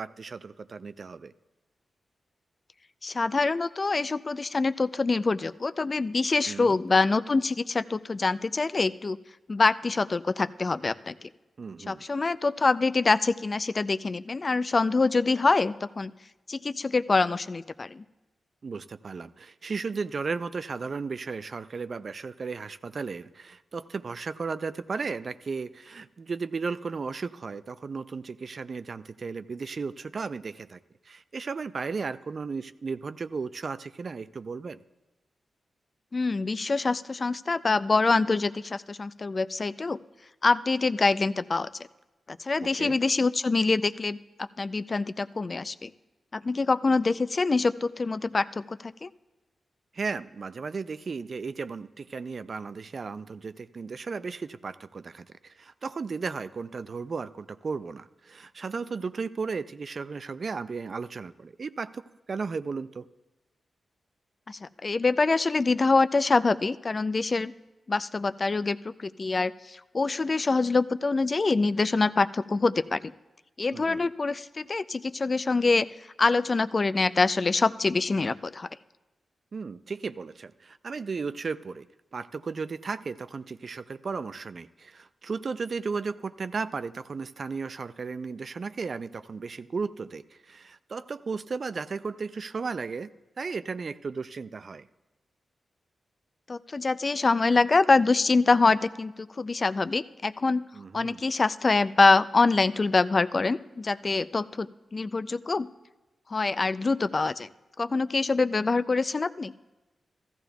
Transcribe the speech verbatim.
বাড়তি সতর্কতা নিতে হবে? সাধারণত এসব প্রতিষ্ঠানের তথ্য নির্ভরযোগ্য, তবে বিশেষ হুম, রোগ বা নতুন চিকিৎসার তথ্য জানতে চাইলে একটু বাড়তি সতর্ক থাকতে হবে আপনাকে। হুম, হুম। সবসময় তথ্য আপডেটেড আছে কিনা সেটা দেখে নেবেন, আর সন্দেহ যদি হয় তখন চিকিৎসকের পরামর্শ নিতে পারেন। বুঝতে পারলাম। শিশুদের জ্বরের মতো সাধারণ বিষয়ে সরকারি বা বেসরকারি হাসপাতালের তথ্যে ভরসা করা যেতে পারে, নাকি যদি বিরল কোনো অসুখ হয় তখন নতুন চিকিৎসা নিয়ে জানতে চাইলে বিদেশি উৎসটা আমি দেখে থাকি। এসবের বাইরে আর কোনো নিস- নির্ভরযোগ্য উৎস আছে কিনা একটু বলবেন? হুম, বিশ্ব স্বাস্থ্য সংস্থা বা বড় আন্তর্জাতিক স্বাস্থ্য সংস্থার ওয়েবসাইটেও আপডেটেড গাইডলাইনটা পাওয়া যায়। তাছাড়া দেশি ওকে। বিদেশি উৎস মিলিয়ে দেখলে আপনার বিভ্রান্তিটা কমে আসবে। আপনি কি কখনো দেখেছেন এসব তথ্যের মধ্যে পার্থক্য থাকে? হ্যাঁ, মাঝে মাঝে দেখি যে এই যেমন টিকা নিয়ে বাংলাদেশি আর আন্তর্জাতিক নির্দেশনা বেশ কিছু পার্থক্য দেখা যায়। তখন দ্বিধা হয় কোনটা ধরবো আর কোনটা করব না। সাধারণত দুটোই পড়ে চিকিৎসকের সঙ্গে আমি আলোচনা করি। এই পার্থক্য কেন হয় বলুন তো? আচ্ছা, এ ব্যাপারে আসলে দ্বিধা হওয়াটা স্বাভাবিক। কারণ দেশের বাস্তবতা, রোগের প্রকৃতি আর ঔষধের সহজলভ্যতা অনুযায়ী এর নির্দেশনার পার্থক্য হতে পারে। এ হুম। ধরনের পরিস্থিতিতে চিকিৎসকের সঙ্গে আলোচনা করে নেওয়াটা আসলে সবচেয়ে বেশি নিরাপদ হয়। হুম, ঠিকই বলেছেন। আমি দুই উৎসই পড়ি। পার্থক্য যদি থাকে তখন চিকিৎসকের পরামর্শ নেই। দ্রুত যদি যোগাযোগ করতে না পারি তখন স্থানীয় সরকারের নির্দেশনাকে আমি তখন বেশি গুরুত্ব দেই। তথ্য খুঁজতে বা যাচাই করতে একটু সময় লাগে, তাই এটা নিয়ে একটু দুশ্চিন্তা হয়। তথ্য যাচাইয়ে সময় লাগা বা দুশ্চিন্তা হওয়াটা কিন্তু খুবই স্বাভাবিক। এখন হুম, হুম। অনেকেই স্বাস্থ্য অ্যাপ বা অনলাইন টুল ব্যবহার করেন, যাতে তথ্য নির্ভরযোগ্য হয় আর দ্রুত পাওয়া যায়। কখনো কি এসবে ব্যবহার করেছেন আপনি?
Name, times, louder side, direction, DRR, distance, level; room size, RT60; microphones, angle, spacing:
voice 1, 0.0-1.3 6.5-6.8 11.6-12.0 18.6-30.8 31.1-34.8 42.6-43.0 49.9-63.1 73.7-74.1 79.5-81.8 82.1-93.1 93.4-94.9 100.7-101.2, right 4 dB, 60° right, 14 dB, 0.3 m, -35 dB
voice 2, 3.0-9.2 9.5-11.1 11.9-16.1 16.5-18.0 36.1-40.0 40.4-41.7 42.4-44.2 44.6-45.9 46.3-49.1 64.5-67.5 67.9-73.1 73.6-75.9 76.2-78.7 96.5-100.6 100.9-105.7 106.3-107.5 107.8-109.5, left 3 dB, 45° left, 14 dB, 0.3 m, -25 dB
14.5 x 14.5 x 2.3 m, 1.1 s
cardioid pair, 55°, 0 cm